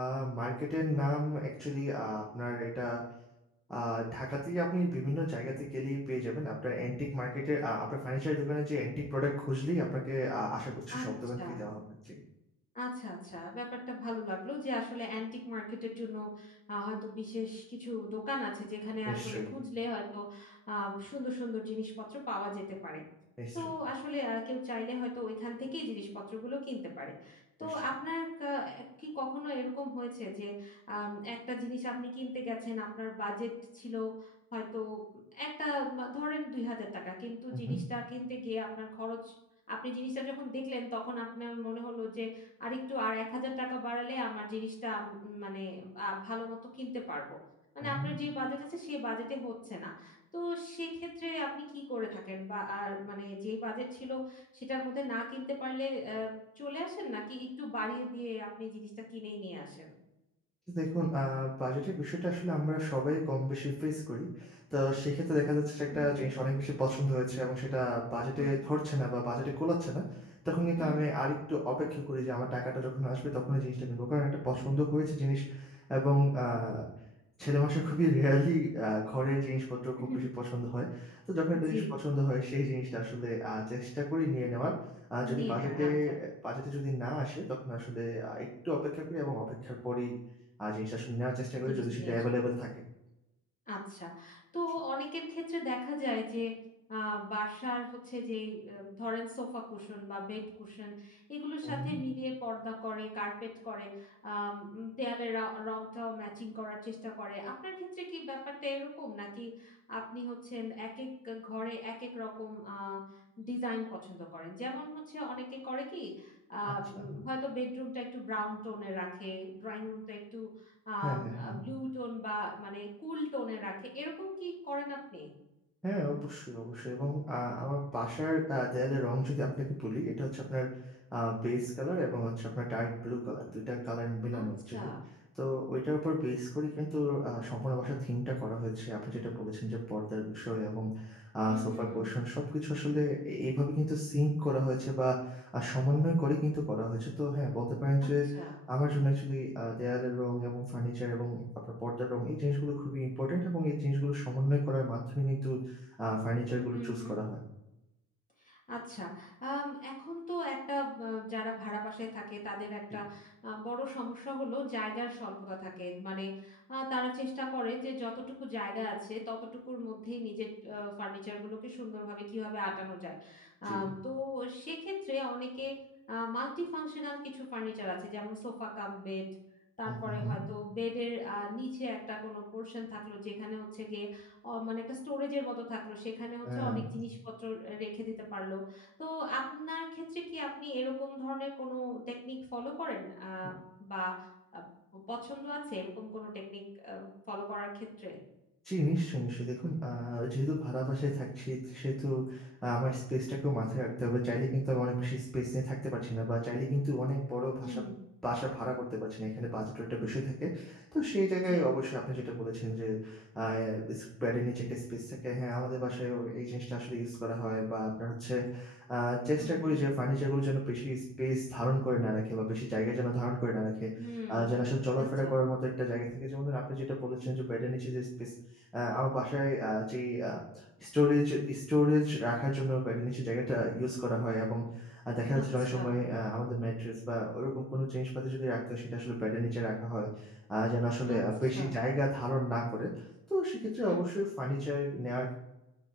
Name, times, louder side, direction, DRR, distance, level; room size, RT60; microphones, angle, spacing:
voice 1, 0.0-3.0 3.7-12.2 19.1-19.4 23.4-23.6 37.5-37.8 47.8-48.1 60.7-76.8 77.4-84.7 85.1-90.2 90.6-92.7 101.6-101.9 117.0-117.1 121.0-121.6 125.8-134.9 135.3-151.4 151.8-157.4 173.6-173.8 179.9-180.4 186.4-187.0 198.6-207.8 208.2-245.3, equal, ahead, -5 dB, 1.3 m, -33 dB
voice 2, 12.7-23.0 23.5-39.3 39.7-47.4 47.7-60.0 65.9-66.3 68.4-68.6 70.8-71.0 76.1-76.2 80.1-80.2 81.7-81.9 85.2-86.2 91.7-92.2 93.7-96.5 96.9-125.3 134.3-134.4 134.7-135.0 141.5-142.1 148.0-148.6 156.5-157.2 158.5-175.7 176.1-179.3 179.8-198.2 207.6-208.0 211.5-211.6 219.4-219.8 224.0-224.5 225.0-225.3 235.3-235.5 235.7-235.9 241.1-241.2 241.6-241.8 243.9-244.0, left 1 dB, 20° left, -1 dB, 2.3 m, -38 dB
5.0 x 4.5 x 4.6 m, 0.86 s
cardioid pair, 90°, 39 cm